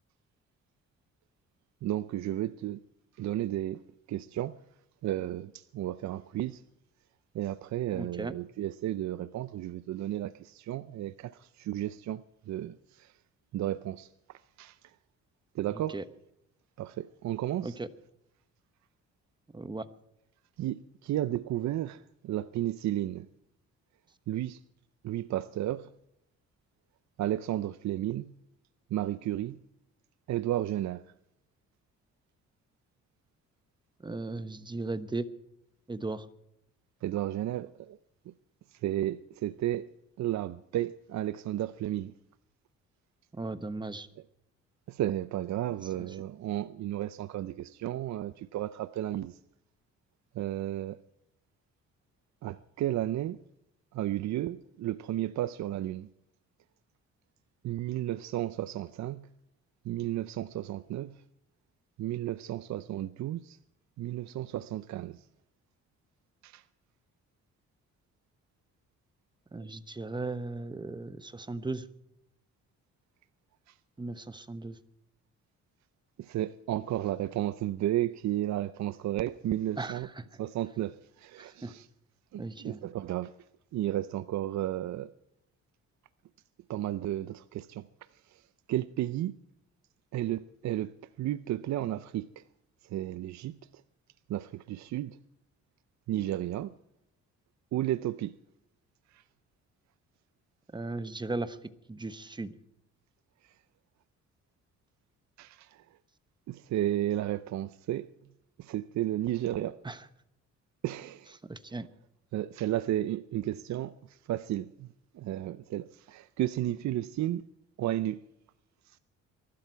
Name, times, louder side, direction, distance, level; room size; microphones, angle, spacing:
voice 1, 1.8-2.8 3.2-3.8 4.1-4.6 5.0-6.6 7.3-13.1 13.5-14.8 15.5-16.0 16.8-17.8 20.6-23.3 24.3-24.6 25.0-25.9 27.2-28.3 28.9-29.6 30.3-31.0 37.0-38.0 38.3-38.4 38.8-39.9 40.2-42.1 44.9-49.4 50.3-51.0 52.4-53.4 53.9-56.1 57.6-59.3 59.8-61.2 62.0-63.6 64.0-65.2 66.4-66.6 76.2-80.1 80.4-81.9 82.3-83.3 83.7-85.1 86.7-87.9 88.3-88.4 88.7-89.4 90.1-90.9 91.2-92.4 92.9-93.5 94.3-95.2 96.1-96.7 97.7-98.3 105.4-105.8 106.5-108.1 108.6-109.8 110.8-111.3 112.3-114.9 115.1-117.4 117.8-118.2, right 13 dB, 65° right, 0.6 m, -33 dB
voice 2, 7.9-8.3 15.7-16.0 17.6-17.9 19.5-19.9 34.0-35.3 35.9-36.3 43.3-44.1 45.8-46.1 69.5-71.8 74.0-74.8 79.8-80.2 81.4-81.7 82.3-82.8 100.7-101.6 101.9-102.6 109.8-110.1 111.5-111.9, right 3 dB, 15° right, 1.1 m, -37 dB
23.0 x 12.5 x 4.6 m
cardioid pair, 90°, 30 cm